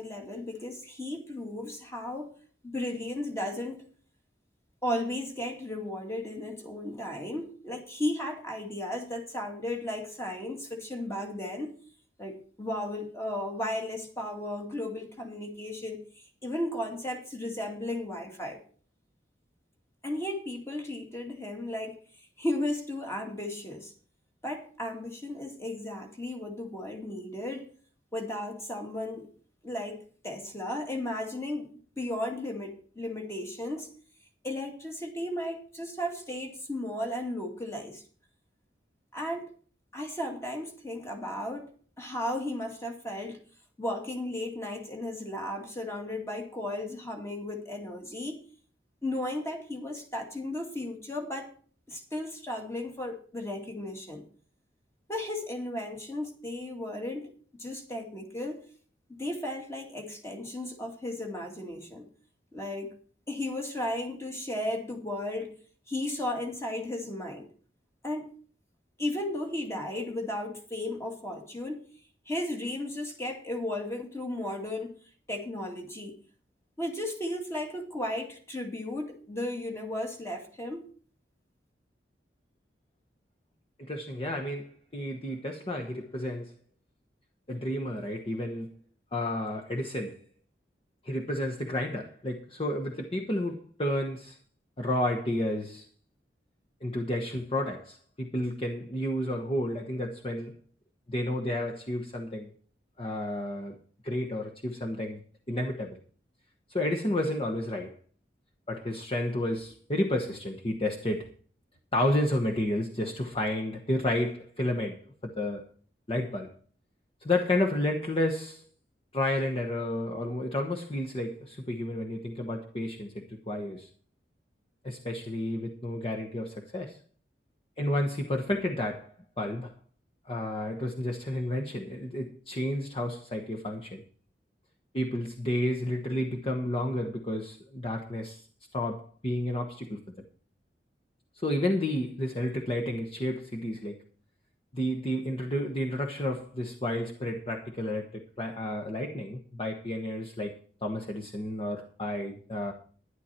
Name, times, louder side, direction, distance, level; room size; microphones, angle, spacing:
voice 1, 0.0-2.3 2.6-3.9 4.8-11.7 12.2-16.0 16.4-18.6 20.0-23.9 24.4-27.7 28.1-29.3 29.6-31.7 32.0-33.9 34.4-38.0 39.1-39.5 39.9-41.7 42.0-43.4 43.8-48.4 49.0-51.5 51.9-54.2 55.1-58.6 59.1-62.1 62.5-62.9 63.3-65.5 65.9-67.5 68.0-68.3 69.0-71.8 72.3-74.9 75.3-76.1 76.8-80.9, left 1 dB, 15° left, 2.3 m, -35 dB
voice 2, 83.8-86.5 87.5-88.7 89.1-90.2 91.0-94.4 94.8-95.9 96.8-100.5 101.1-102.5 103.0-103.8 104.0-105.2 105.5-106.0 106.7-108.0 108.7-111.3 111.9-115.6 116.1-116.5 117.2-118.6 119.1-123.9 124.8-127.0 127.8-129.7 130.2-134.0 134.9-138.5 138.7-140.0 141.3-144.0 144.7-152.7, left 1 dB, 30° left, 1.1 m, -31 dB
11.5 x 11.0 x 4.4 m
head